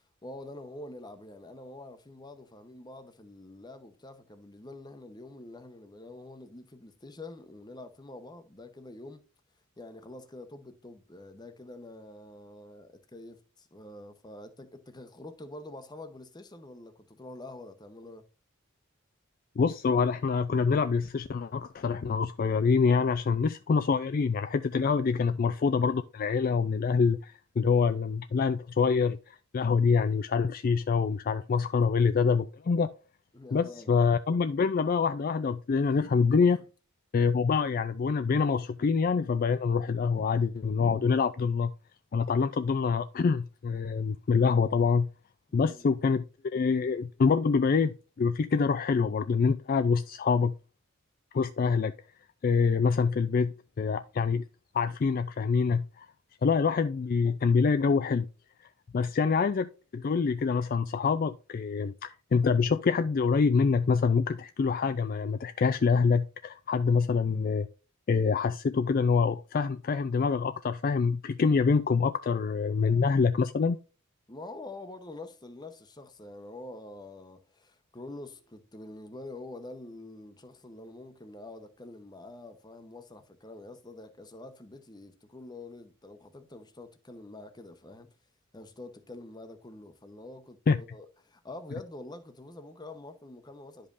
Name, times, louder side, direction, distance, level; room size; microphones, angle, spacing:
voice 1, 0.2-9.3 9.8-18.2 33.3-33.9 35.9-36.1 36.5-36.6 45.5-45.9 74.3-88.1 88.5-93.9, left 2 dB, 20° left, 0.9 m, -46 dB
voice 2, 19.6-32.9 33.5-36.6 37.1-41.7 42.1-45.1 45.5-46.2 46.5-50.5 51.3-51.9 52.4-54.4 54.7-56.1 56.4-58.3 58.6-58.7 58.9-67.7 68.1-73.8 90.7-90.8, left 5 dB, 40° left, 0.3 m, -26 dB
11.5 x 5.3 x 2.5 m
head